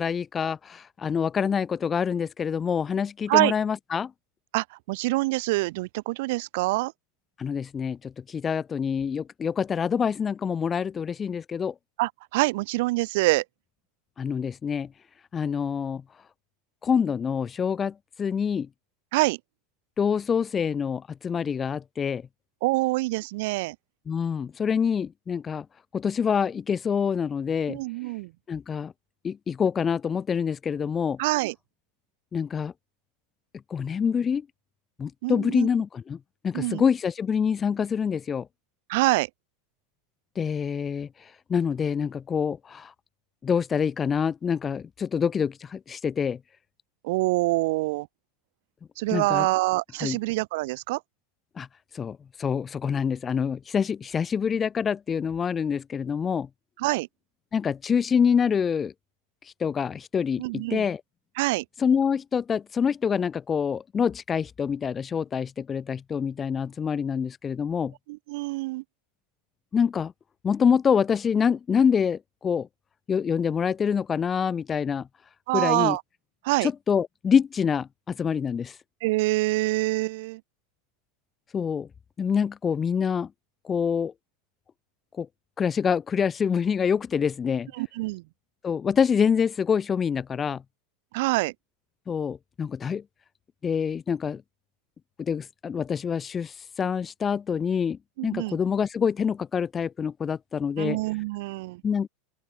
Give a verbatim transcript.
らいいか、あの、わからないことがあるんですけれども、お話聞いてはい。もらえますか？あ、もちろんです。どういったことですか？あのですね、ちょっと聞いた後に、よくよかったらアドバイスなんかももらえると嬉しいんですけど。あ、はい、もちろんです。あのですね、あの、今度のお正月にはい。同窓生の集まりがあって。おお、いいですね。うん、それになんか今年は行けそうなのうで、んうん。なんか、い行こうかなと思ってるんですけれども。はい。なんか、え、ごねんぶり？もっとぶりうんうん。なのかな？なんかすうん。ごい久しぶりに参加するんですよ。はい。で、なので、なんかこう、どうしたらいいかな、なんかちょっとドキドキとはしてて。おお。それなんかははい。久しぶりだからですか？あ、そう、そう、そこなんです。あの、ひさし久しぶりだからっていうのもあるんですけれども、はい。なんか中心になる人がひとりうんうん。いて、はい。その人たその人がなんかこう、の近い人みたいな、招待してくれた人みたいな集まりなんですけれども。うーん。なんか、もともと私、なんなんでこう、よ呼んでもらえてるのかなみたいなぐらああ、い、はい。ちょっとリッチな集まりなんです。へえ。そう、でもなんかこうみんな、こうこう暮らしが暮らしぶりが良くてですね。うんうん。そう、私全然すごい庶民だからはい。そう、なんかだいで、なんか、で、うすあの、私は出産した後に、なんかうんうん。子供がすごい手のかかるタイプの子だったのうで、ーん。なん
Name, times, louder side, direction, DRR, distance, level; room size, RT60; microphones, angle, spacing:
voice 1, 0.0-4.1 7.4-11.7 14.2-14.9 15.3-16.0 16.8-18.7 20.0-22.2 24.1-25.7 25.9-27.8 28.5-28.9 29.2-31.2 32.3-32.7 33.7-34.5 35.0-36.2 36.4-38.5 40.4-41.1 41.5-42.9 43.4-46.4 49.1-49.5 50.0-50.2 51.6-51.7 51.9-56.5 57.5-58.9 59.6-61.0 61.8-67.9 69.7-70.1 70.4-72.7 73.1-75.1 75.5-76.0 76.6-78.7 81.5-81.9 82.2-83.3 83.6-84.1 85.2-85.3 85.6-87.7 88.6-90.6 92.1-93.0 93.6-94.4 95.2-101.0 101.8-102.1, left 7 dB, 25° left, 3.9 m, -26 dB
voice 2, 4.5-6.9 12.0-13.4 19.1-19.4 22.6-23.7 27.7-28.3 31.2-31.5 35.2-35.7 36.5-36.8 38.9-39.3 47.0-48.1 49.0-51.0 56.8-57.1 60.4-60.9 61.4-61.6 68.1-68.8 75.5-76.0 76.4-76.7 79.0-80.4 87.8-88.2 91.1-91.5 98.2-98.6 100.8-101.8, right 22 dB, 70° right, 4.7 m, -25 dB
open air
supercardioid pair, 120°, 0 cm